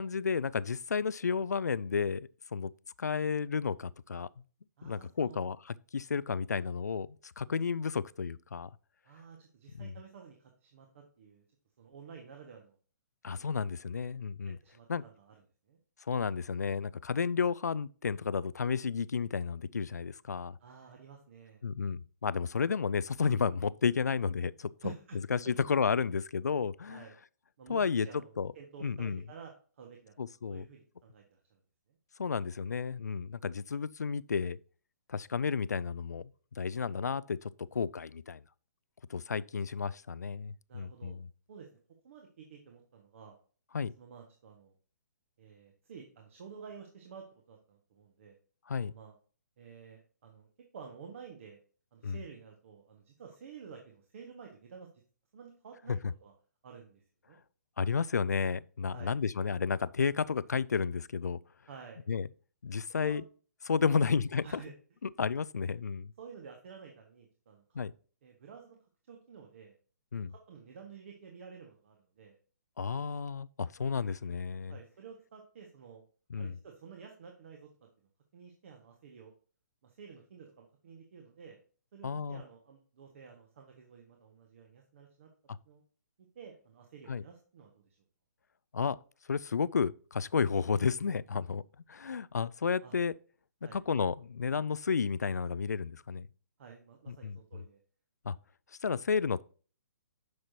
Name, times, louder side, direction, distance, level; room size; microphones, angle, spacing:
voice 1, 0.0-2.7 3.0-4.3 4.8-8.7 9.7-9.9 13.2-14.6 14.9-15.0 16.1-20.6 21.6-24.7 25.3-27.1 27.7-28.1 28.4-28.5 28.8-29.2 30.2-30.6 32.2-34.6 35.1-38.4 39.1-41.3 43.7-43.9 48.7-48.9 52.0-52.2 55.9-56.0 57.8-61.4 62.1-62.3 62.6-63.2 63.7-64.6 65.0-66.1 67.7-67.9 70.1-70.3 72.8-74.8 76.3-76.5 82.0-82.4 87.1-87.2 88.7-89.0 89.3-91.6 91.9-93.1 93.7-96.3 97.1-97.4 98.2-98.4 98.8-99.4, left 6 dB, 65° left, 0.4 m, -32 dB
voice 2, 4.8-5.4 9.0-11.4 11.8-12.8 13.3-13.6 14.4-15.3 15.7-15.8 20.6-21.7 24.8-25.2 25.4-25.5 26.9-27.1 27.6-30.1 30.5-31.6 40.7-41.1 41.5-41.7 42.0-43.3 44.0-44.7 45.4-48.3 48.8-49.1 49.6-50.5 50.7-51.6 51.9-54.9 55.3-56.3 56.6-57.4 58.9-59.1 61.7-62.0 63.0-63.2 63.8-64.1 64.4-64.7 66.2-67.8 68.2-68.8 69.1-69.7 70.3-72.4 74.7-76.0 76.4-77.7 78.3-79.3 79.8-81.6 81.9-85.3 85.6-85.8 86.3-88.0 92.8-92.9 93.6-93.8 96.6-97.8, right 6 dB, 45° right, 1.6 m, -51 dB
9.4 x 6.4 x 2.8 m
figure-of-eight pair, 125°, 10 cm